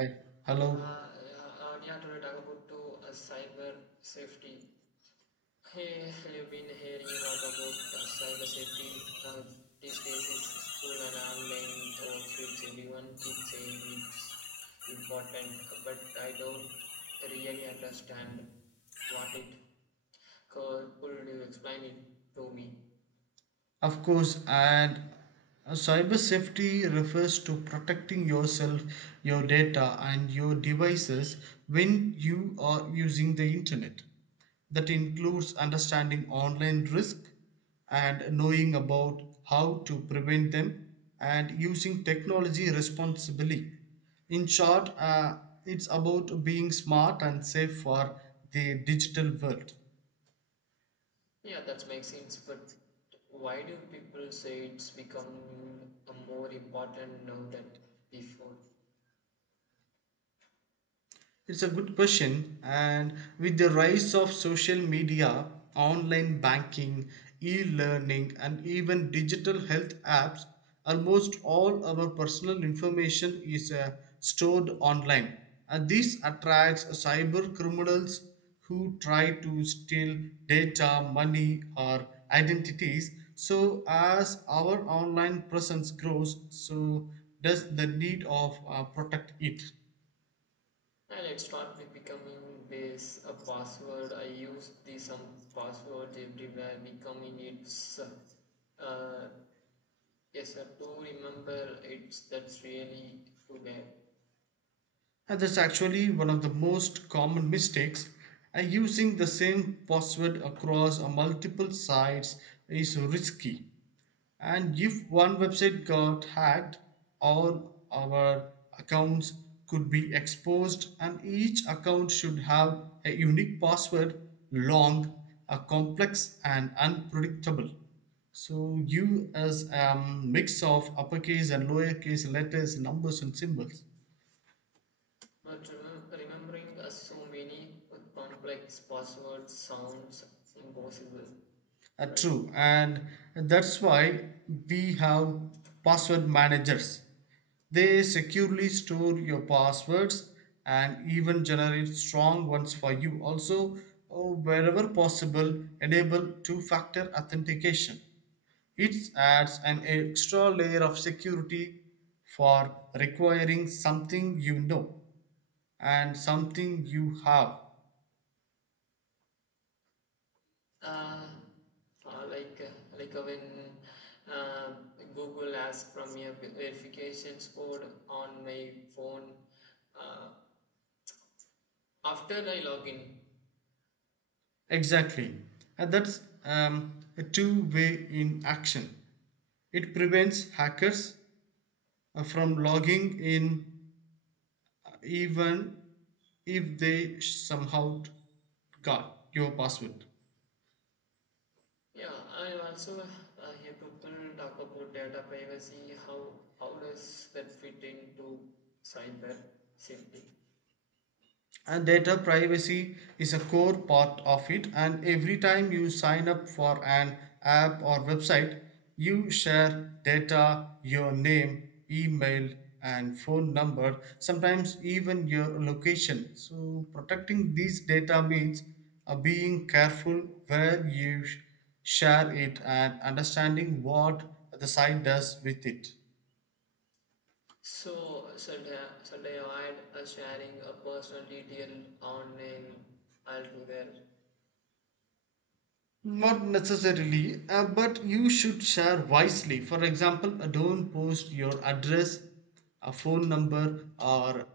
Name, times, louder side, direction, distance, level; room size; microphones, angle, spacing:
voice 1, 0.0-0.9 23.8-25.2 25.7-33.9 34.7-37.2 37.9-40.8 41.2-43.7 44.3-48.2 48.5-49.6 61.5-70.4 70.9-75.4 75.7-78.2 78.7-87.1 87.4-89.7 105.3-108.1 108.5-113.7 114.4-116.8 117.2-119.4 119.7-124.2 124.5-125.2 125.5-127.7 128.3-133.7 142.0-145.6 145.8-147.0 147.7-150.3 150.7-153.8 154.1-158.0 158.8-161.8 162.4-164.9 165.8-167.6 184.7-185.4 185.8-189.0 189.7-191.1 192.1-193.7 194.9-195.8 196.5-198.1 198.8-200.0 211.7-218.6 219.0-221.6 221.9-222.5 222.8-228.6 229.1-231.4 231.9-235.9 246.0-252.3 252.8-254.5, right 7 dB, 70° right, 0.3 m, -28 dB
voice 2, 0.7-4.7 5.0-5.1 5.6-9.5 9.8-14.3 14.6-16.7 17.2-18.5 19.1-19.6 20.1-22.1 22.3-22.8 51.4-52.7 53.3-58.6 91.1-98.2 98.8-99.4 100.3-103.2 103.5-103.9 135.4-141.4 142.1-142.3 170.8-171.5 172.0-180.3 181.1-181.2 182.0-183.1 201.9-208.4 208.8-209.5 209.8-210.3 237.6-242.9 243.2-244.0 253.0-253.1 254.0-254.1, left 2 dB, 60° left, 1.5 m, -44 dB
sound 1, 7.0-9.5 9.9-12.8 13.2-18.0 18.9-19.4, left 5 dB, 85° left, 1.1 m, -42 dB
22.5 x 8.5 x 2.3 m
head